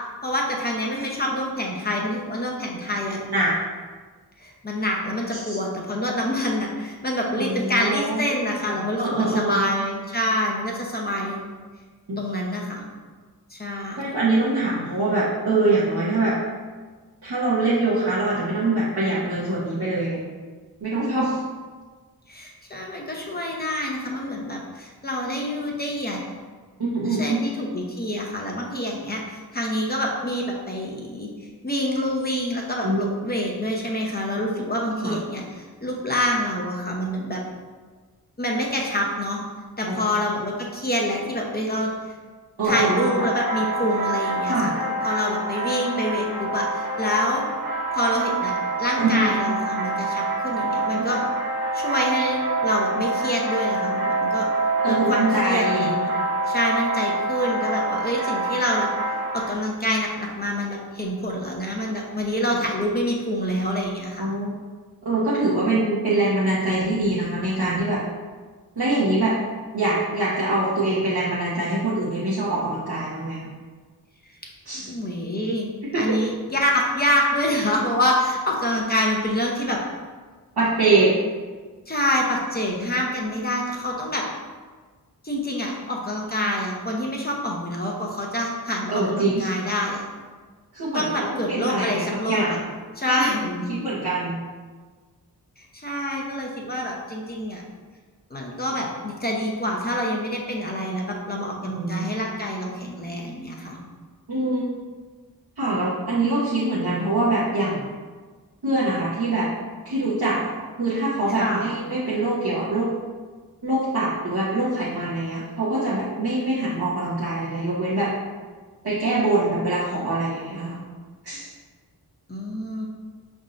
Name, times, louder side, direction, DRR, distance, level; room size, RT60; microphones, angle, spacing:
voice 1, 0.2-3.2 4.4-11.4 12.2-12.8 13.5-14.1 22.3-26.3 27.1-31.3 31.6-37.4 38.4-39.4 39.8-41.9 42.6-47.4 47.9-48.5 48.8-51.2 51.7-54.5 54.9-56.1 56.5-58.9 59.3-64.3 74.9-75.7 76.0-79.8 81.9-84.2 85.2-90.0 90.9-92.6 93.0-93.6 95.6-97.6 98.3-103.8 111.4-111.7 122.3-122.9, left 1 dB, 25° left, -1 dB, 0.8 m, -26 dB
voice 2, 3.1-3.5 5.3-5.6 7.4-8.2 8.6-9.6 12.1-12.3 14.0-16.4 17.2-20.2 20.8-21.4 26.8-27.4 32.8-33.1 34.5-34.6 35.0-35.2 39.8-40.1 42.6-43.1 44.5-44.7 49.0-49.3 54.8-55.9 62.5-62.6 64.2-64.6 65.0-68.0 68.8-69.3 69.7-73.5 74.6-74.9 75.9-76.1 80.6-81.1 88.9-89.5 90.7-92.6 93.0-93.3 93.7-94.4 101.6-102.1 104.3-104.9 105.6-107.9 108.6-109.5 109.8-110.5 110.8-112.9 113.6-118.1 118.8-120.8 121.2-121.5, right 2 dB, 70° right, -10 dB, 1.1 m, -24 dB
sound 1, 42.7-59.5, right 2 dB, 90° right, 1.4 m, -26 dB
5.3 x 3.6 x 2.5 m, 1.4 s
wide cardioid pair, 70°, 39 cm